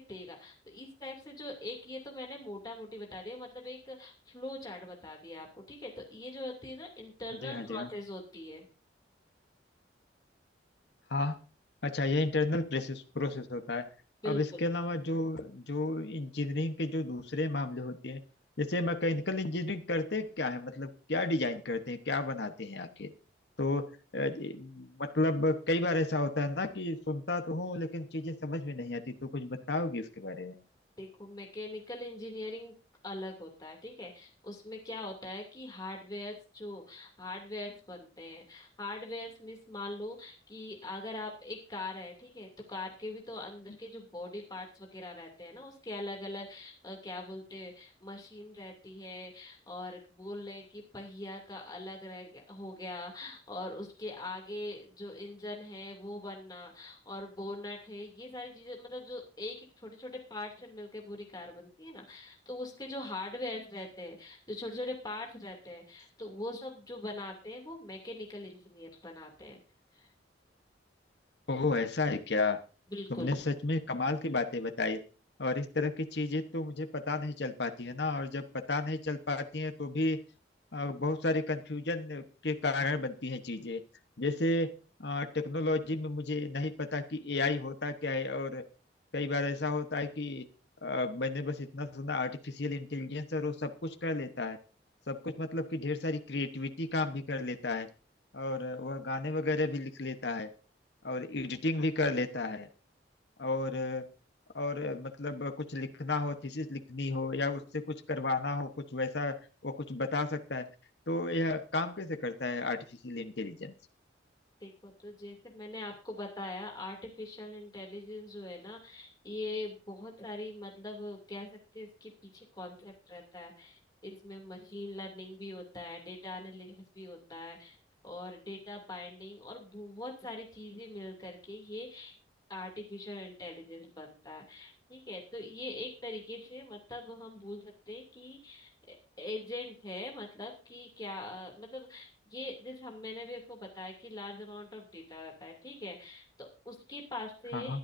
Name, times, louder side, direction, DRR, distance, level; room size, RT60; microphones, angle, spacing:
voice 1, 0.0-8.7 14.2-14.6 31.0-32.8 33.0-69.6 69.9-70.1 72.9-73.4 114.6-127.8 128.0-132.1 132.5-147.8, left 2 dB, 20° left, 1 dB, 2.7 m, -42 dB
voice 2, 7.4-7.9 11.1-11.4 11.8-13.9 14.2-18.2 18.6-23.1 23.6-30.6 71.5-72.6 73.1-75.0 75.4-80.2 80.7-83.8 84.2-84.7 85.0-88.6 89.1-90.5 90.8-94.6 95.1-97.9 98.3-100.5 101.0-102.7 103.4-104.0 104.5-110.7 111.1-113.7 147.5-147.8, left 2 dB, 65° left, 8 dB, 1.1 m, -32 dB
21.0 x 10.5 x 2.7 m, 0.35 s
head